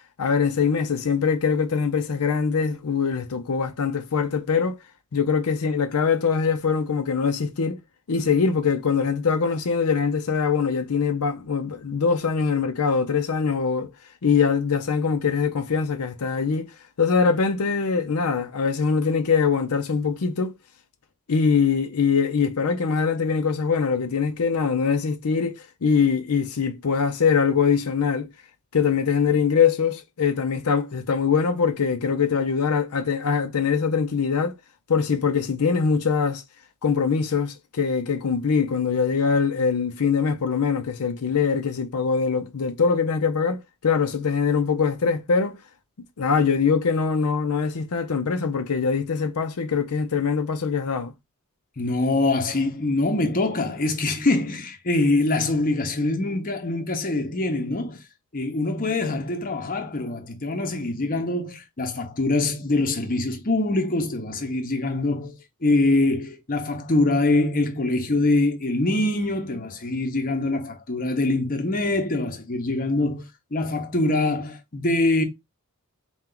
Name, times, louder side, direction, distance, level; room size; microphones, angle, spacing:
voice 1, 0.2-4.8 5.1-7.8 8.1-13.9 14.2-20.5 21.3-28.3 28.7-34.5 34.9-36.4 36.8-45.6 46.2-51.1, left 5 dB, 85° left, 0.6 m, -23 dB
voice 2, 51.8-58.0 58.3-65.3 65.6-73.2 73.5-75.2, left 2 dB, 40° left, 0.8 m, -24 dB
4.3 x 2.3 x 3.8 m
head